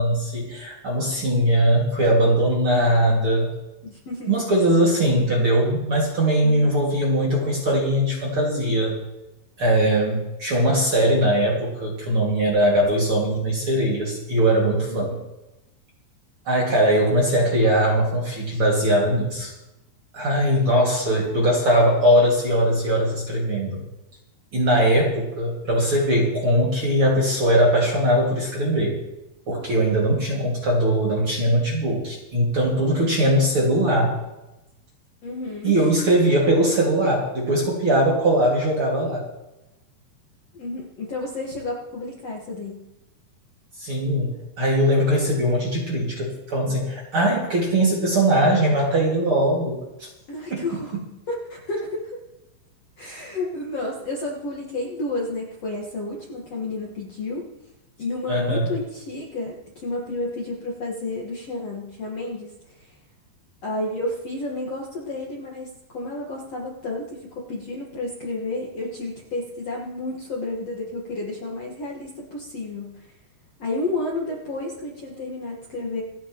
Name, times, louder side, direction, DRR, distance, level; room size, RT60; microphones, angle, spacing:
voice 1, 0.0-3.5 4.3-9.0 9.6-15.2 16.5-19.5 20.1-23.8 24.5-29.0 29.5-34.1 35.6-39.2 43.8-50.1 50.5-50.6 58.3-58.7, right 1 dB, 40° right, -3 dB, 2.4 m, -20 dB
voice 2, 3.8-4.4 6.4-6.7 15.0-15.2 33.0-33.1 35.2-35.8 40.5-42.8 50.3-51.0 51.3-52.2 53.0-57.5 58.0-62.5 62.8-62.9 63.6-73.1 73.6-76.0, left 2 dB, 55° left, -3 dB, 2.0 m, -31 dB
27.0 x 9.3 x 3.0 m, 0.98 s
omnidirectional pair, 4.8 m